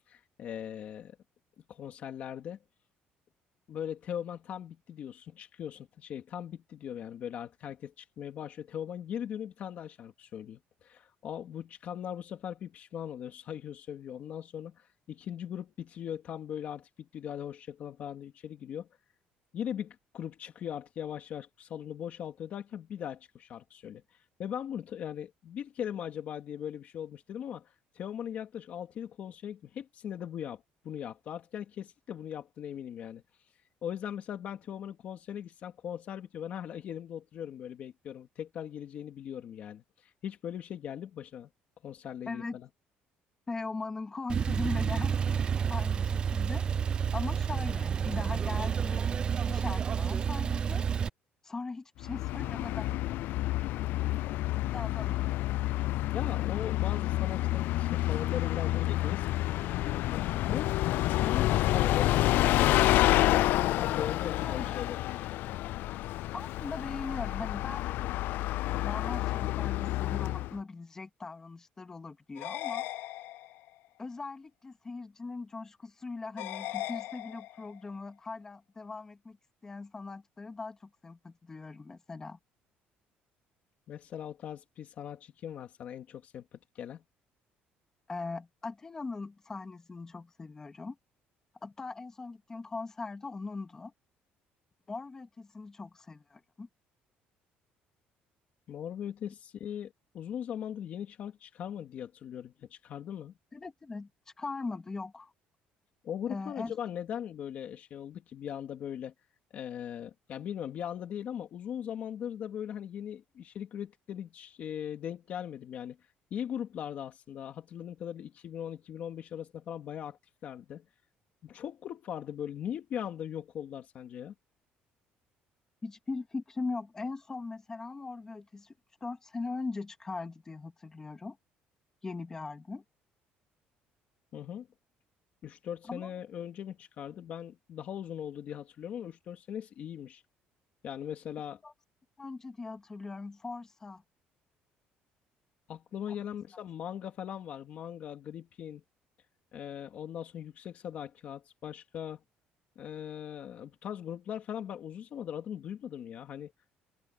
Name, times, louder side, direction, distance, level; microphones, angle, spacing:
voice 1, 0.1-1.2 1.7-2.6 3.7-18.9 19.5-24.0 24.4-33.2 33.8-41.5 41.8-42.7 56.1-59.6 59.8-60.7 61.1-62.5 62.8-63.1 63.7-65.1 83.9-87.0 98.7-103.3 106.0-109.1 109.5-116.0 116.3-120.8 121.4-124.3 134.3-134.7 135.4-140.2 140.8-141.6 145.7-148.8 149.5-152.2 152.8-156.5, left 9 dB, 40° left, 2.5 m, -40 dB
voice 2, 42.3-42.6 43.5-45.4 45.7-46.6 47.1-49.0 49.5-50.8 51.4-53.1 54.6-55.5 64.0-64.8 66.3-68.1 68.7-72.9 74.0-79.4 79.6-82.4 88.1-91.0 91.6-93.9 94.9-96.7 103.5-104.1 104.4-105.3 106.3-106.7 125.8-128.7 129.0-131.4 132.0-132.8 135.9-136.1 141.6-141.7 142.2-144.0 146.2-146.3, left 3 dB, 15° left, 2.7 m, -40 dB
Male speech man speaking / Car / Idling, 44.3-51.1, right 7 dB, 25° right, 0.7 m, -30 dB
Bus, 52.0-70.6, left 16 dB, 60° left, 0.3 m, -29 dB
sound 1, 72.4-73.8 76.4-77.8, left 16 dB, 90° left, 4.5 m, -39 dB
cardioid pair, 180°, 4 cm